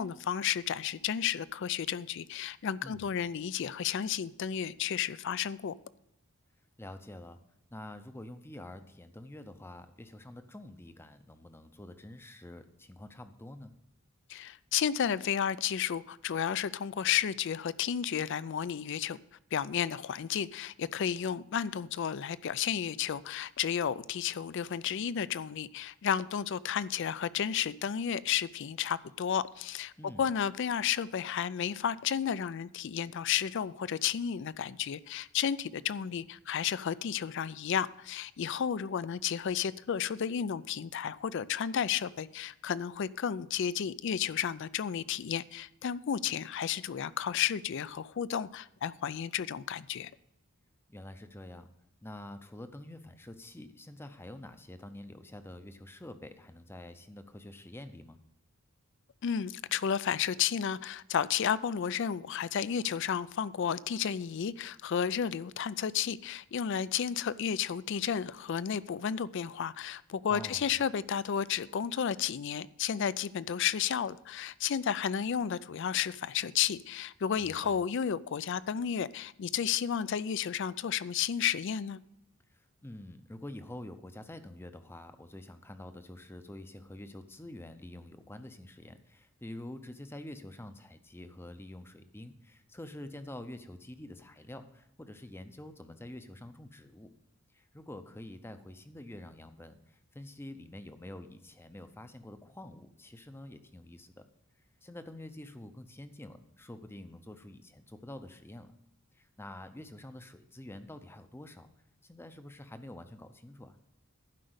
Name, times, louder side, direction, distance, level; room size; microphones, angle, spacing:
voice 1, 0.0-5.7 14.3-19.2 19.5-29.9 30.2-50.1 59.2-82.0, left 8 dB, 55° left, 0.4 m, -32 dB
voice 2, 6.8-7.4 7.7-13.7 30.0-30.3 50.9-51.7 52.0-58.2 70.3-70.7 77.4-77.8 82.5-97.1 97.5-104.2 104.8-108.7 109.1-111.7 112.0-113.8, left 1 dB, 10° left, 0.6 m, -47 dB
11.5 x 5.3 x 7.9 m
head